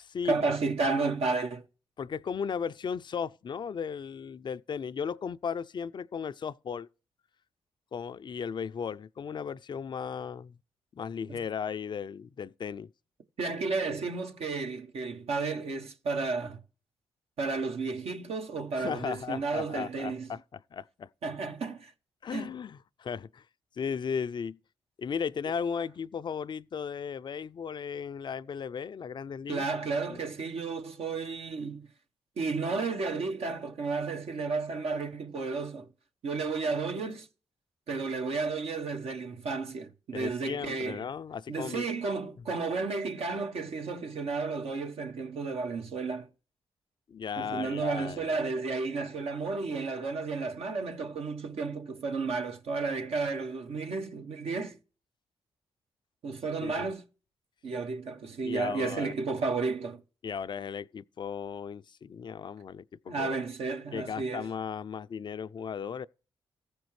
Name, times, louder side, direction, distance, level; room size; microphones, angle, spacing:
voice 1, 0.2-1.6 11.3-11.4 13.4-16.6 17.4-20.3 21.2-21.9 22.3-22.5 29.5-31.9 32.4-35.9 36.2-37.3 37.9-41.1 41.5-46.3 47.4-54.8 56.2-57.0 57.6-60.0 63.1-64.5, right 4 dB, 70° right, 1.0 m, -32 dB
voice 2, 2.0-6.9 7.9-10.6 10.9-12.9 18.8-21.1 22.2-23.4 23.8-24.6 25.0-29.7 30.1-30.2 40.1-41.9 47.1-48.4 56.6-56.9 58.4-59.1 60.2-63.4 63.9-66.1, left 6 dB, 45° left, 0.4 m, -36 dB
14.5 x 5.1 x 3.2 m
supercardioid pair, 45°, 11 cm